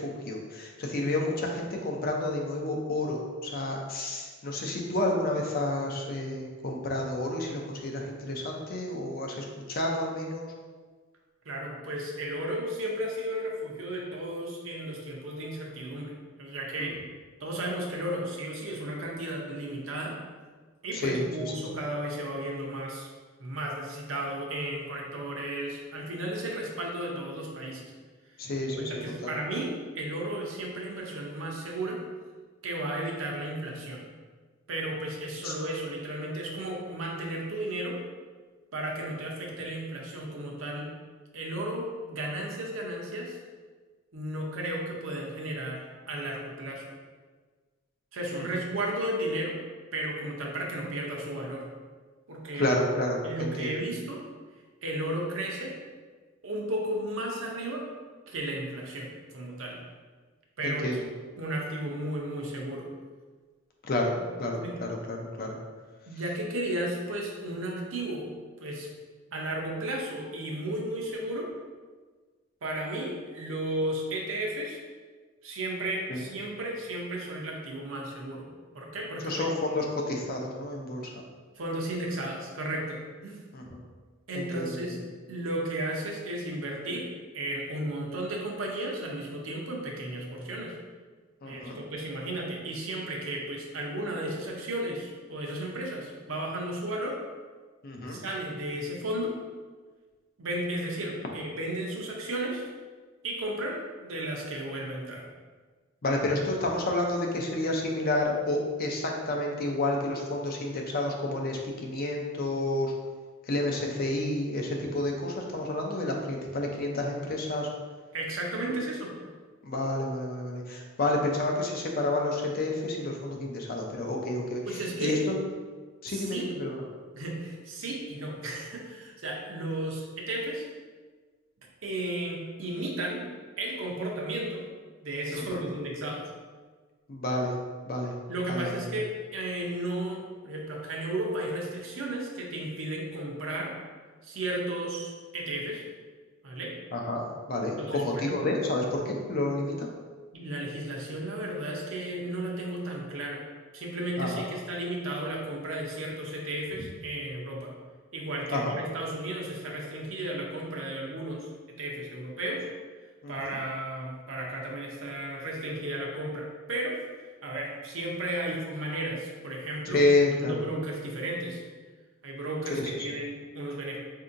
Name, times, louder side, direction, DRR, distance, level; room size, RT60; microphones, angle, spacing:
voice 1, 0.0-10.5 16.8-16.9 21.0-21.3 28.4-28.9 29.2-29.3 35.4-35.5 48.3-48.4 52.6-53.7 60.6-61.0 63.8-64.1 64.4-65.6 76.1-76.2 79.2-81.0 83.5-83.8 84.3-84.7 91.4-91.8 97.8-98.2 106.0-112.9 113.5-117.7 119.6-124.6 125.0-125.4 126.0-126.8 135.3-135.6 137.1-137.6 137.9-138.1 138.5-139.0 146.9-147.2 147.5-149.9 154.2-154.5 158.5-158.8 163.2-163.6 169.9-170.5 172.8-172.9, left 2 dB, 45° left, 0 dB, 0.5 m, -30 dB
voice 2, 11.5-16.1 16.4-17.0 17.4-20.2 20.8-23.1 23.4-27.9 28.7-32.0 32.6-34.1 34.7-38.0 38.7-40.9 41.3-43.4 44.1-46.9 48.1-49.6 49.9-51.6 52.3-52.7 53.2-54.2 54.8-55.7 56.4-57.9 58.3-59.8 60.6-60.9 61.4-62.9 64.5-64.8 66.1-68.3 68.6-68.9 69.3-71.5 72.6-74.8 75.4-78.5 78.7-79.4 81.6-83.4 84.3-85.0 85.3-87.1 87.3-90.8 91.5-97.2 98.1-99.4 100.4-102.6 103.2-105.3 118.1-119.1 124.7-125.1 126.1-126.5 127.1-130.6 131.8-133.2 133.6-134.6 135.0-136.3 138.3-143.8 144.2-145.8 146.4-146.8 147.8-148.3 150.3-153.4 153.7-157.7 158.1-161.5 161.8-162.7 163.3-167.0 167.4-170.0 170.4-171.6 172.2-174.0, right 1 dB, 70° right, -1 dB, 0.7 m, -34 dB
4.4 x 2.7 x 2.5 m, 1.4 s
head